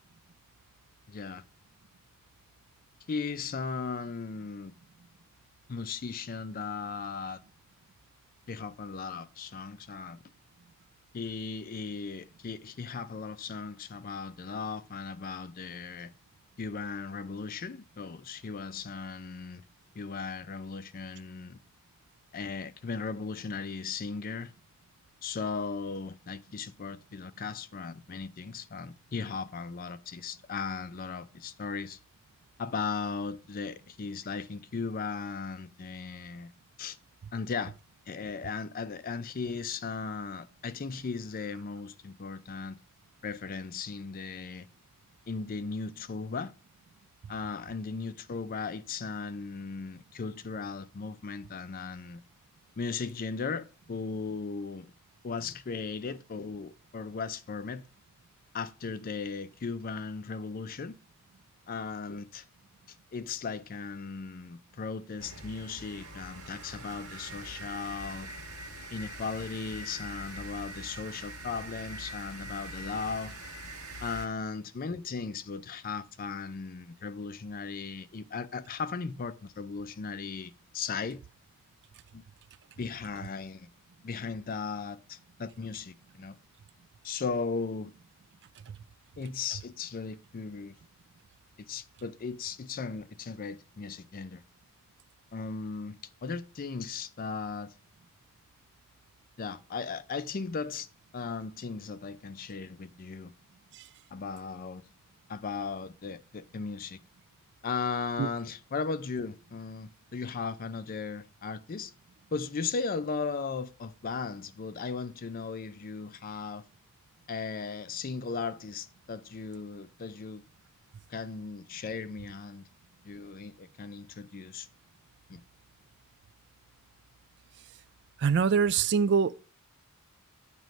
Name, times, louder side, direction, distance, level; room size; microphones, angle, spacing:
voice 1, 1.1-1.4 3.1-4.7 5.7-7.4 8.5-10.2 11.1-16.1 16.6-19.6 20.0-21.6 22.3-24.5 25.2-32.0 32.6-36.5 36.8-37.0 37.3-37.7 38.1-42.8 43.2-44.7 45.3-46.5 47.3-52.2 52.8-54.9 55.2-57.8 58.5-61.0 61.7-62.4 62.9-68.3 68.9-73.3 74.0-81.2 82.1-82.2 82.8-83.7 84.0-86.4 87.0-87.9 89.2-90.8 91.6-94.4 95.3-97.7 99.4-100.9 101.1-103.3 104.1-104.8 105.3-107.0 107.6-111.9 112.3-116.6 117.3-120.4 121.1-122.7 123.0-124.7 125.3-125.4, left 5 dB, 40° left, 0.4 m, -37 dB
sound 1, 65.2-74.3, right 1 dB, 80° right, 1.6 m, -43 dB
voice 2, 128.2-129.4, right 6 dB, 50° right, 0.3 m, -24 dB
9.0 x 3.1 x 6.3 m
head